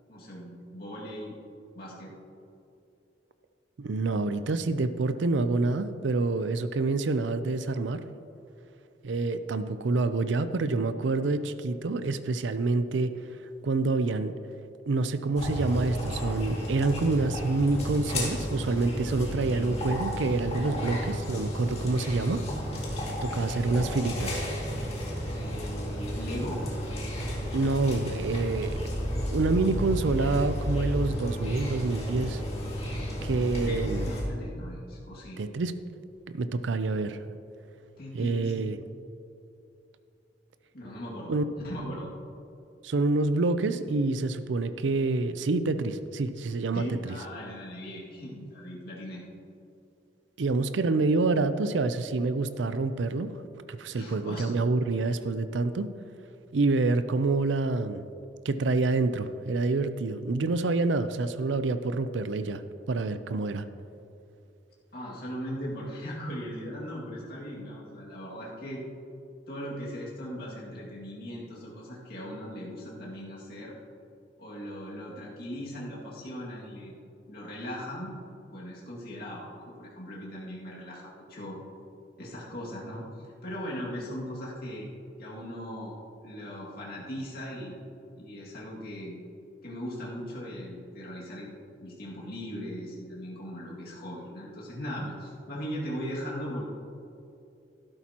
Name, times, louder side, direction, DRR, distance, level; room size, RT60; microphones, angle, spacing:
voice 1, 0.1-1.3 1.7-2.1 23.4-24.1 25.3-26.6 33.7-35.4 38.0-38.5 40.7-41.4 41.6-42.1 46.7-49.2 53.9-54.5 64.9-68.8 69.5-73.7 74.4-76.9 77.3-78.1 78.5-81.6 82.2-83.0 83.4-84.9 85.2-87.8 88.2-89.2 89.6-91.5 91.8-96.6, equal, 60° left, -5 dB, 2.2 m, -39 dB
voice 2, 3.8-8.0 9.0-13.1 13.6-14.3 14.9-22.4 23.2-24.4 27.5-28.7 29.3-32.4 33.2-34.1 35.4-35.7 36.3-37.2 38.1-38.8 41.3-41.5 42.8-47.2 50.4-53.3 53.7-55.9 56.5-58.0 58.5-62.6 62.9-63.6, right 3 dB, 80° right, 11 dB, 0.5 m, -27 dB
sound 1, 15.4-34.2, equal, 35° left, 2.3 m, -32 dB
12.5 x 11.5 x 2.9 m, 2.6 s
head